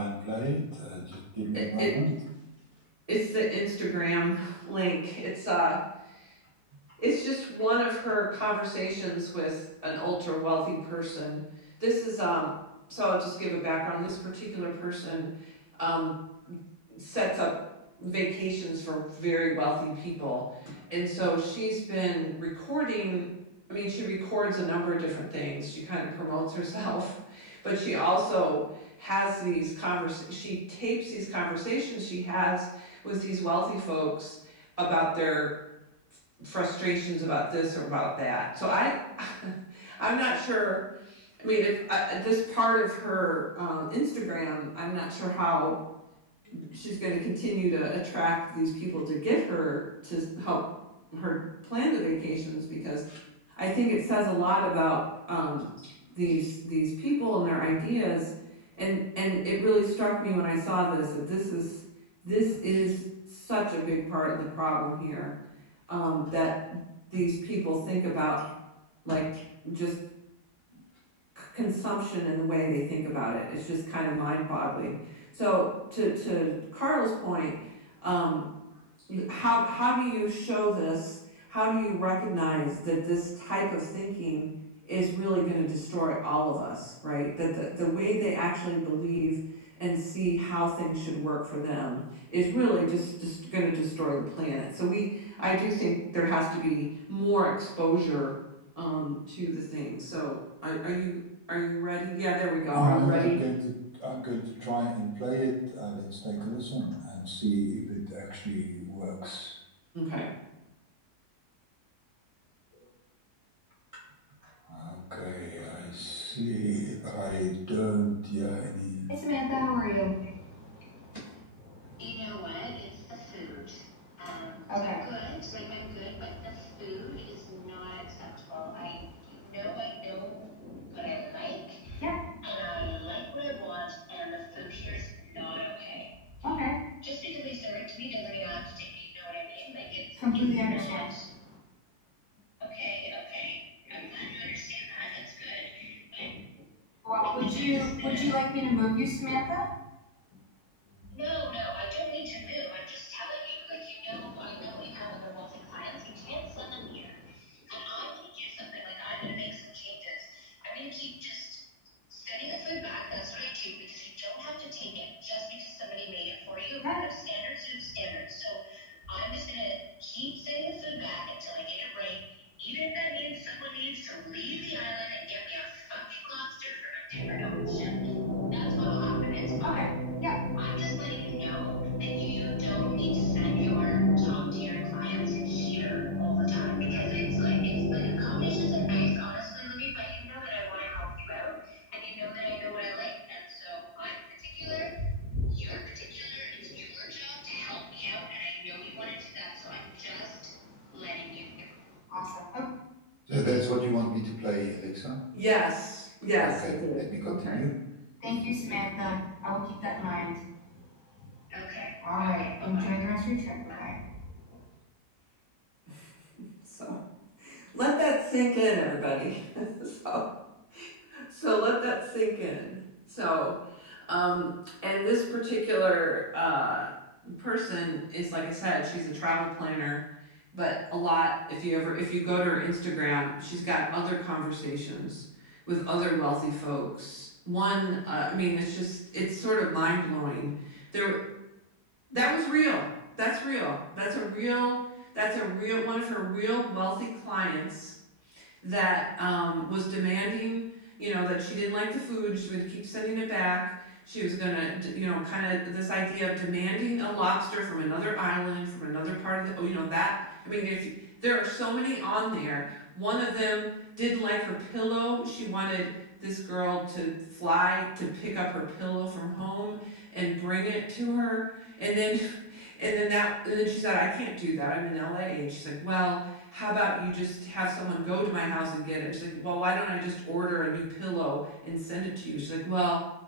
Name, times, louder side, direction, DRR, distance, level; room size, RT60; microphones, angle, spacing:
voice 1, 0.0-2.1 20.6-20.8 53.0-53.2 56.0-56.1 67.1-67.2 69.1-69.2 70.7-70.8 102.7-109.6 114.4-119.1 121.1-121.3 203.3-205.2 206.4-207.8, right 1 dB, 65° right, -9 dB, 0.3 m, -32 dB
voice 2, 1.5-1.9 3.1-5.8 6.0-6.3 7.0-12.5 12.9-16.1 16.5-16.6 16.9-17.5 18.0-23.2 23.7-35.5 36.4-40.8 41.0-45.7 46.5-50.6 51.1-51.4 51.6-53.0 53.6-55.0 55.3-55.7 56.1-58.3 58.8-61.8 62.2-63.0 63.3-65.3 65.9-66.8 67.1-68.5 69.0-69.2 69.6-69.9 71.4-77.7 78.0-78.4 79.1-84.5 84.8-98.3 98.8-101.2 101.5-103.4 109.9-110.3 205.3-207.0 207.3-207.6 215.9-216.1 216.7-217.0 217.4-220.2 220.7-222.8 223.1-224.5 224.8-226.9 227.2-230.0 230.5-240.5 240.9-241.1 242.1-242.9 243.2-247.9 248.3-263.7 264.0-283.0, right 1 dB, 30° right, -8 dB, 0.9 m, -29 dB
voice 3, 119.1-136.1 136.4-141.6 142.6-143.6 143.8-146.4 147.0-149.7 151.0-161.5 162.1-169.7 170.0-178.1 178.5-179.9 180.2-202.7 208.2-214.6, left 1 dB, 60° left, -3 dB, 1.3 m, -36 dB
sound 1, 177.1-189.1, left 2 dB, 25° left, 0.5 m, -30 dB
3.7 x 3.3 x 2.4 m, 0.88 s
omnidirectional pair, 1.7 m